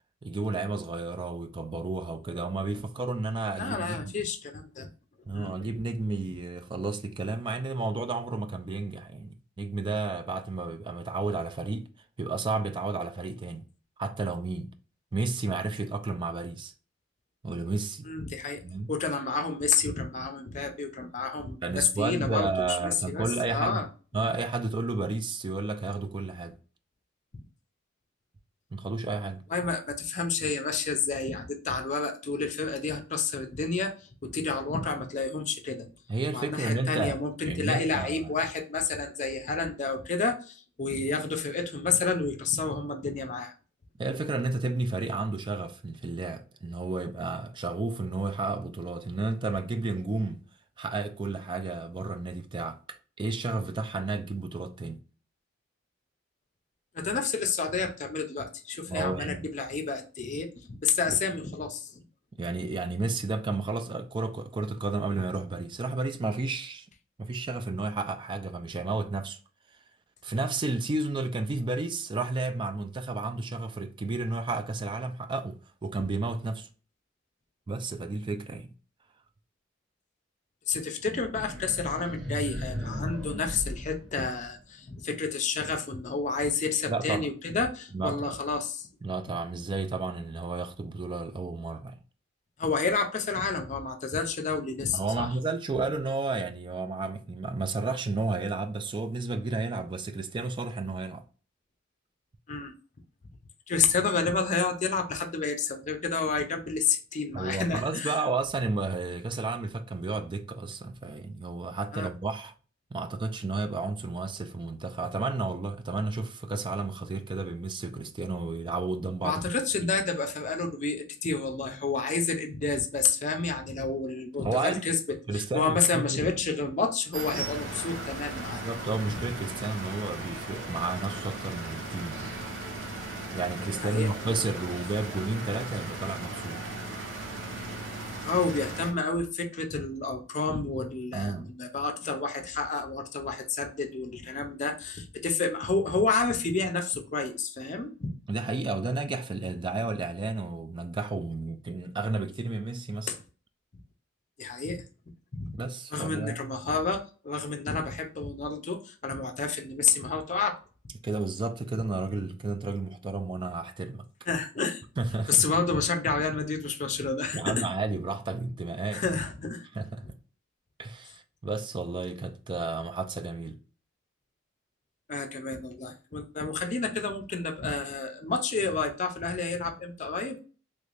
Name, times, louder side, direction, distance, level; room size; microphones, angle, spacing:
voice 1, 0.2-4.1 5.3-11.9 12.2-13.6 14.0-14.7 15.1-16.7 17.4-18.1 18.6-18.9 21.6-23.8 24.1-26.6 28.7-29.5 36.1-37.2 37.4-38.4 44.0-50.4 50.8-55.0 58.9-59.5 62.4-66.9 67.2-69.4 70.2-76.7 77.7-78.7 81.0-81.2 86.9-87.3 87.9-88.4 89.0-92.0 94.9-101.2 107.3-112.5 112.9-119.4 119.8-119.9 124.4-124.9 125.3-126.3 128.5-132.3 133.3-136.6 141.1-141.5 148.3-153.1 155.5-156.6 161.0-164.1 165.0-165.4 167.3-169.0 169.7-170.0 170.8-173.6, right 3 dB, 25° right, 0.3 m, -32 dB
voice 2, 3.6-4.9 5.3-5.5 18.0-18.6 18.9-23.9 27.3-27.4 29.5-35.9 36.3-43.5 56.9-62.0 80.7-88.9 92.6-95.3 102.5-102.7 103.7-108.2 111.9-112.1 119.2-128.7 133.8-134.3 138.2-148.1 153.1-153.2 154.4-154.8 155.3-155.5 155.9-160.6 164.3-164.8 165.3-167.7 168.9-169.7 175.1-180.4, left 4 dB, 40° left, 0.5 m, -30 dB
sound 1, 81.3-84.8, equal, 75° right, 1.5 m, -36 dB
sound 2, 127.1-138.9, right 2 dB, 90° right, 1.1 m, -37 dB
3.3 x 3.1 x 2.5 m
head